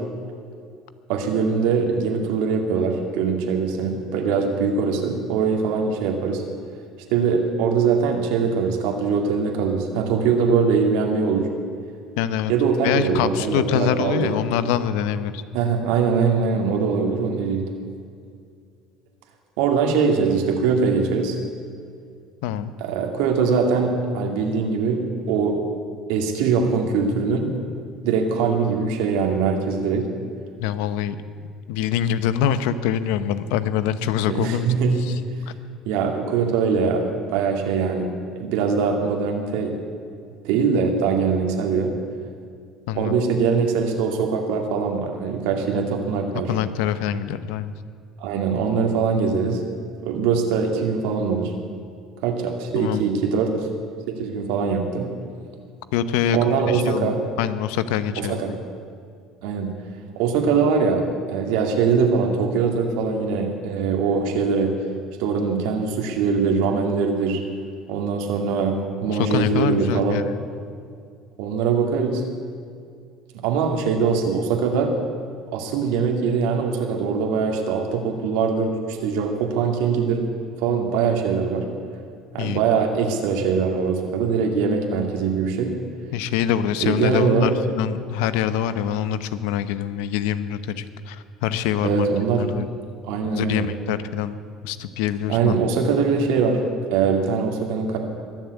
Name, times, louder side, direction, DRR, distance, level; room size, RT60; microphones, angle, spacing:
voice 1, 1.1-6.4 7.1-11.5 12.5-14.3 15.5-17.6 19.6-21.4 22.8-25.6 26.1-27.5 28.0-30.1 34.3-35.0 35.8-38.1 38.3-39.7 40.4-41.9 42.9-46.5 48.2-49.6 50.0-51.5 52.2-53.5 54.1-55.1 56.3-57.2 58.2-58.5 59.4-59.7 60.2-64.7 65.2-67.4 67.9-70.2 71.4-72.2 73.4-74.9 75.5-80.2 80.6-81.7 82.3-85.7 86.8-87.6 91.8-92.4 93.1-93.7 95.3-96.6 96.9-98.0, right 5 dB, 85° right, 3 dB, 2.4 m, -22 dB
voice 2, 12.2-12.5 12.8-15.4 22.4-22.7 30.6-31.2 31.7-34.7 35.0-35.2 42.9-43.2 46.5-47.7 52.7-53.0 55.9-58.5 69.2-70.3 82.4-82.6 86.1-92.1 92.4-92.7 93.4-94.4 94.6-95.6, left 9 dB, 85° left, 13 dB, 0.8 m, -24 dB
22.0 x 7.5 x 8.3 m, 2.2 s
cardioid pair, 125°, 0 cm